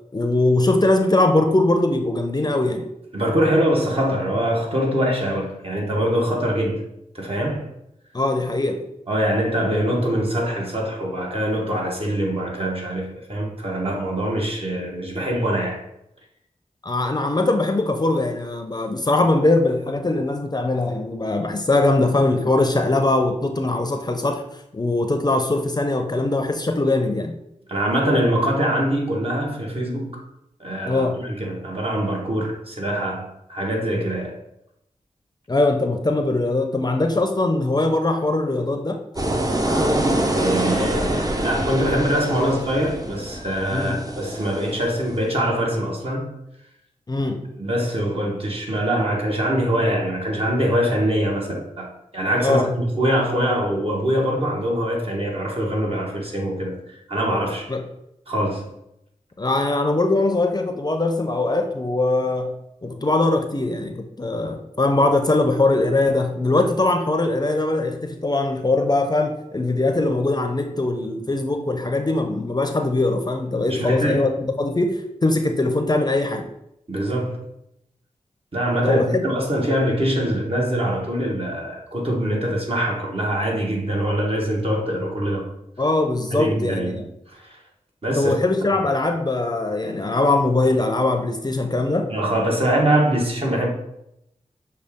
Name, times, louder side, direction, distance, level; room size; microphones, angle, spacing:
voice 1, 0.1-2.9 8.1-8.8 16.8-24.4 24.7-27.3 30.8-31.2 35.5-39.0 43.7-44.0 47.1-47.4 52.4-52.7 57.7-57.8 59.4-62.5 62.8-74.3 74.6-76.5 78.8-79.2 85.8-87.0 88.2-92.1, left 2 dB, 30° left, 0.5 m, -21 dB
voice 2, 3.1-6.9 7.1-7.7 9.1-15.8 27.7-30.2 30.6-34.4 40.3-46.3 47.6-56.8 57.1-57.7 58.3-58.7 73.7-74.3 76.9-77.4 78.5-85.5 86.3-87.0 87.3-87.6 88.0-88.4 88.7-88.8 92.1-93.7, equal, 45° right, 1.1 m, -23 dB
sound 1, 39.2-45.3, right 1 dB, 25° right, 0.6 m, -25 dB
6.4 x 2.3 x 3.5 m
cardioid pair, 45°, 13 cm